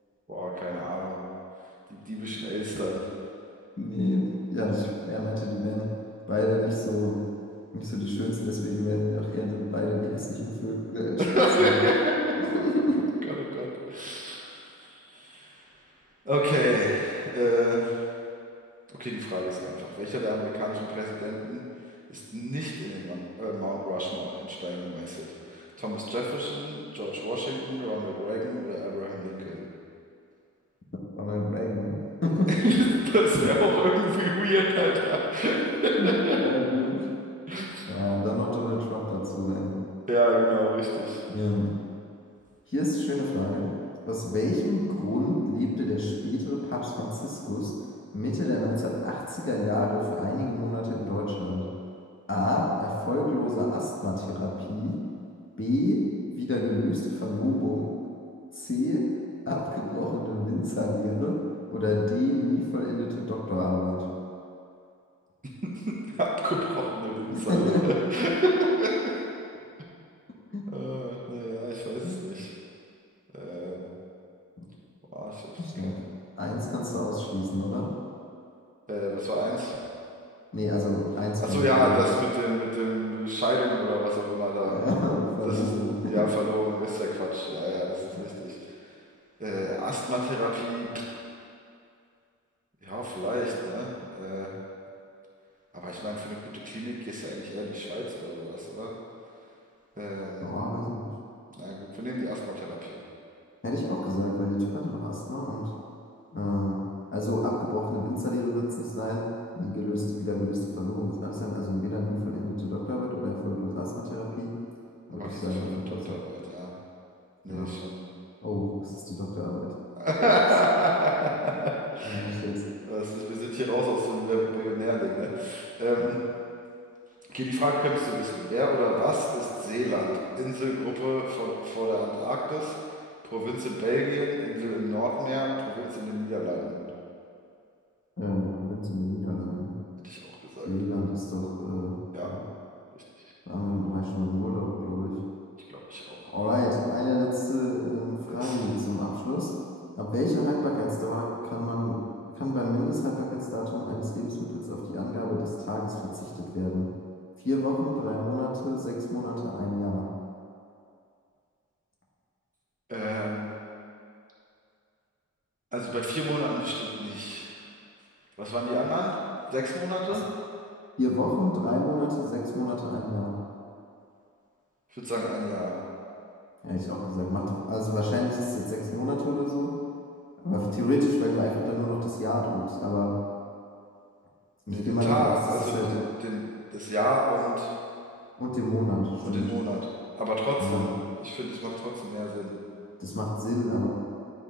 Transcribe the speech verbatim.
Boah, keine Ahnung. Die diebischen Elster. Nee, ja, das wären natürlich wären beide nicht so, nicht so die schönsten, deswegen werden wir auch gerne beide die hässlichen Vögel. Äh, Spitznamen. Gott, oh Gott. Okay, äh, okay, die Frage ist einfach. Welcher der amerikanischen Präsidenten ist nicht in den Mount Rushmore in Stein gemeißelt? Thomas Jefferson, George Washington, Ronald Reagan oder Abraham Lincoln? Ronald Reagan. Das wäre auch irgendwie weird, Alter. Ja, und dann noch Donald Trump dazu sein. Ja, genau, richtig. Ja. Hier ist eine schöne Frage. Aus welchem Grund lebte der spätere Papst Franziskus Mitte der neunzehnhundertachtziger Jahre für einige Monate in Deutschland? A. Erfolglose Asthmatherapie. B. Wieder gelöste Verlobung. C. Abgebrochene Winzerlehre. Oder D. Nie vollendete Doktorarbeit. Abgebrochene Winzerlehre. äh, naja, ich weiß es nicht. Äh, boah, ich okay. Eins kannst du ausschließen, oder? Äh, das war eins? Nee, also eins. Achso, ja, das mit dem, mit dem Scheidung oder was auch immer da. Ja, das ist, ja, verloren ist ja Quatsch. Ja, ja, das ist richtig. Äh, Asthmatherapie. Ja, vielleicht, ne? Äh, aber ich meine, für eine gute Klinik ist ja eigentlich eher die Schweiz oder sowas, oder? Äh, oh. Na gut, wir nehmen die Asthmatherapie. Hätte ich auch gesagt, weil die Typ hat noch Asthma und äh, also abgebrochene Winzerlehre wird es nicht sein, die gelöste, wieder gelöste Verlobung wird es sein, also weder nie vollendete Doktorarbeit oder erfolglose Asthmatherapie. Aber ich sage schon Doktorarbeit, ja. Nee, ja. Schon. Oh, das ist die Doktorarbeit. Also, wir sind hier raus aus so einem Millionär-Ding, ne? Ähm, okay, die Frage könntest du wissen. Wer oder was ist Seeland? Inselgruppe von, vor der Antarktis, Provinz in Belgien, Insel im Nordmeer, Provinz in den Niederlanden? Ähm, Provinz in den Niederlanden. Hätte ich auch gesagt. Seeland ist doch, äh, ja, richtig. Da haben wir schon im Urlaub, glaube ich. Ich glaube, ich auch. Alright, eine letzte äh, Frage zum Abschluss. Ab welcher Haltbarkeitsdauer kann man kann beim Mindesthaltbarkeitsdatum eines Lebensmittels auf die Angabe des Tages verzichtet werden? Vier Wochen, drei Monate, sechs Monate, ein Jahr. Ähm, also bei vier Monaten bestimmt nicht. Was waren die anderen? Sechs Monate? Vier Wochen, drei Monate, sechs Monate, ein Jahr. Ich würde sagen ein Jahr. Ja, ich auch gesagt. Also wahrscheinlich ist es jetzt sechs Monate oder so. Aber theoretisch, weil du einfach dann nur noch das Jahr tust, aber nicht immer Tag, also den, den, das Jahr und, und den Monat. Und den Monat. Aber trotzdem, ja. Ich finde, es macht trotzdem mehr Sinn. Das macht Sinn, aber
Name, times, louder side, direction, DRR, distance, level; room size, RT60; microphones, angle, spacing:
voice 1, 0.3-1.2 1.9-3.1 11.2-12.3 13.3-15.5 16.2-18.1 19.0-21.6 22.1-29.7 32.5-36.4 37.5-37.9 40.1-41.2 66.1-69.2 70.7-72.5 73.3-73.9 75.1-75.9 78.9-79.8 81.4-84.7 85.4-85.7 86.0-88.6 89.4-90.9 92.8-94.5 95.7-96.4 96.6-98.9 100.0-100.5 101.6-103.0 115.1-116.7 117.4-118.0 120.0-122.4 122.9-126.2 127.3-132.8 133.2-136.8 140.0-140.7 142.1-142.3 145.7-146.2 148.3-148.6 162.9-163.5 165.7-167.5 168.4-169.2 169.5-170.3 174.9-175.7 184.7-186.4 186.7-187.7 189.2-189.9 190.2-192.5, equal, 25° right, -4 dB, 1.4 m, -28 dB
voice 2, 3.8-5.9 6.3-7.2 7.7-11.2 11.6-11.7 12.4-13.1 31.1-32.5 36.0-37.1 37.9-39.7 41.3-41.7 42.7-43.8 44.1-47.7 48.1-51.7 52.3-55.0 55.6-57.9 58.5-59.1 59.5-61.4 61.7-64.1 67.3-67.9 70.5-70.6 72.0-72.2 74.6-74.7 75.6-76.0 76.4-77.9 80.5-82.0 84.7-86.2 100.4-101.1 103.6-105.7 106.3-106.8 107.1-109.3 109.5-114.6 115.1-116.1 117.5-117.7 118.4-119.7 120.2-120.4 122.1-122.6 126.0-126.1 138.2-139.7 140.6-142.0 142.2-142.4 143.5-145.2 146.3-149.5 150.0-152.0 152.3-156.9 157.4-160.1 171.0-173.3 176.6-179.7 180.4-183.1 184.7-185.4 185.7-185.9 188.4-189.5 190.6-190.9 193.0-193.9, left 1 dB, 40° left, -4 dB, 1.3 m, -29 dB
9.6 x 3.6 x 5.2 m, 2.4 s
wide cardioid pair, 50°, 30 cm